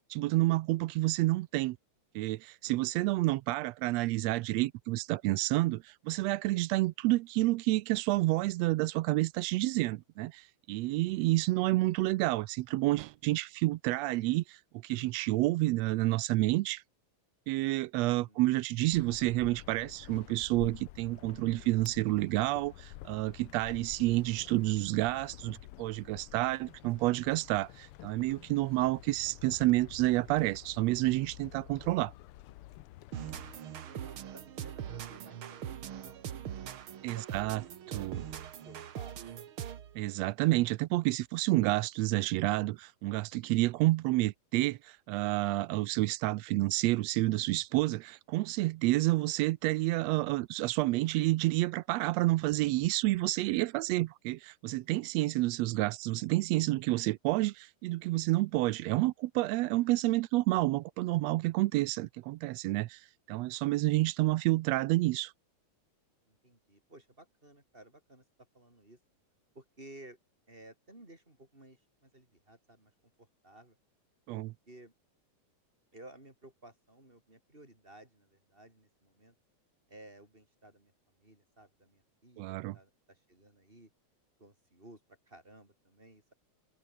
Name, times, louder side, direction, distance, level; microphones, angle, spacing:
voice 1, 0.1-1.8 2.1-16.8 17.5-32.1 37.0-37.6 37.9-38.2 39.9-63.0 63.3-65.3 74.3-74.5 82.4-82.8, right 18 dB, 80° right, 1.6 m, -29 dB
voice 2, 18.0-18.4 33.5-35.7 36.0-36.7 37.1-38.4 38.6-39.5 66.3-68.2 68.5-69.0 69.5-70.2 70.5-72.9 73.2-73.8 74.3-74.9 75.9-79.3 79.9-83.9 84.4-86.3, right 1 dB, 15° right, 6.7 m, -56 dB
sound 1, 18.9-33.6, left 15 dB, 80° left, 1.2 m, -50 dB
sound 2, 33.1-40.0, right 9 dB, 55° right, 1.9 m, -42 dB
omnidirectional pair, 3.3 m